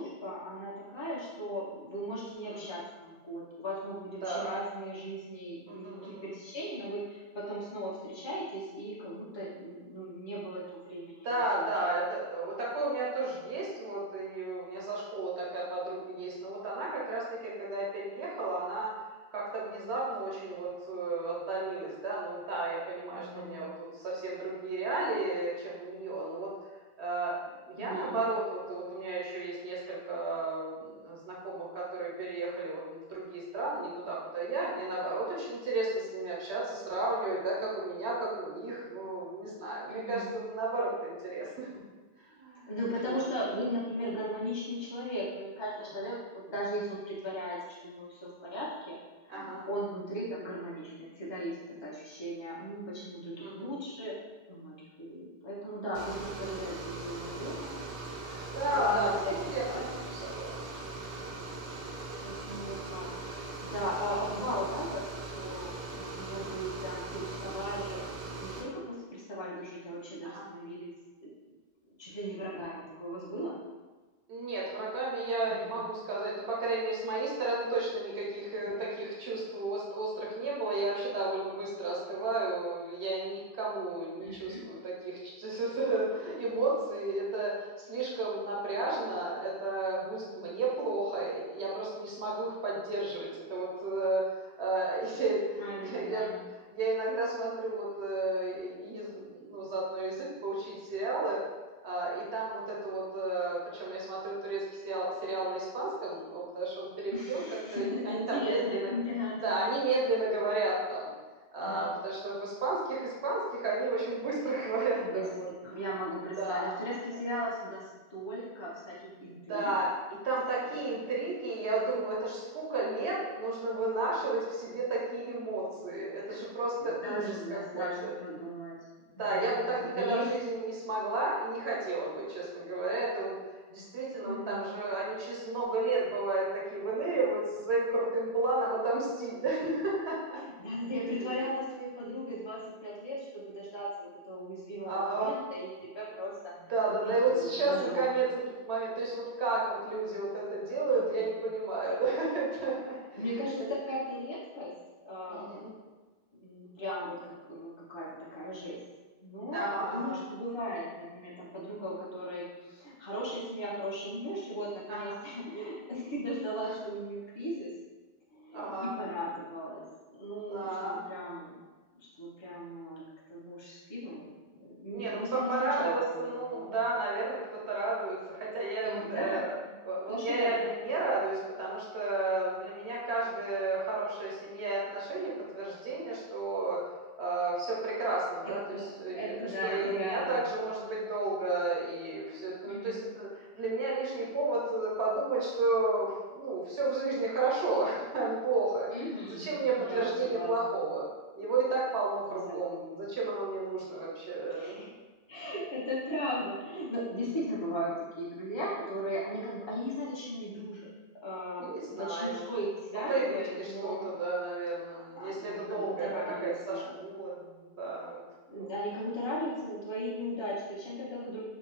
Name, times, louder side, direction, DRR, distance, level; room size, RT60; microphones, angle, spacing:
voice 1, 0.0-11.3 11.5-11.7 23.1-23.6 27.8-28.2 39.9-40.3 42.7-49.0 49.3-54.1 54.5-57.7 58.1-59.3 59.7-60.1 62.2-70.9 71.2-71.3 72.0-73.6 75.5-75.8 78.6-78.7 84.2-84.6 95.6-96.4 107.1-109.6 111.6-111.9 115.0-119.7 120.7-121.1 126.3-126.4 126.8-128.8 129.2-130.3 134.2-134.7 140.4-146.5 146.9-148.1 151.0-151.2 153.1-154.7 155.0-155.7 156.4-158.8 159.2-167.7 168.3-169.9 170.1-171.5 171.9-173.0 173.3-176.7 178.8-179.4 180.1-180.6 188.5-190.5 192.6-193.0 198.9-200.7 202.2-203.0 204.5-204.9 205.3-210.9 211.2-211.6 212.0-214.1 215.2-216.9 218.5-221.4, equal, 30° left, -6 dB, 0.6 m, -37 dB
voice 2, 4.2-4.5 5.6-6.3 11.2-18.9 19.3-26.5 27.0-41.7 42.2-42.7 43.0-43.2 45.9-46.0 49.3-49.7 53.4-53.7 58.5-59.2 59.5-61.3 66.3-66.5 70.2-70.4 74.3-96.3 96.7-101.4 101.8-107.4 107.7-108.9 109.4-111.1 111.5-115.5 116.4-116.7 119.5-119.9 120.2-128.1 129.2-133.4 133.7-140.4 141.2-141.3 144.8-145.3 146.7-148.2 148.6-153.5 155.3-155.7 159.5-160.2 164.9-165.2 166.6-166.7 168.5-168.9 170.5-171.0 174.9-179.5 179.8-186.8 187.2-198.9 199.3-201.1 201.3-204.9 211.6-212.5 213.1-218.2 218.6-218.7, right 2 dB, 85° right, -4 dB, 1.0 m, -33 dB
sound 1, 55.9-68.6, right 3 dB, 70° right, 0.7 m, -40 dB
2.7 x 2.0 x 2.9 m, 1.3 s
omnidirectional pair, 1.1 m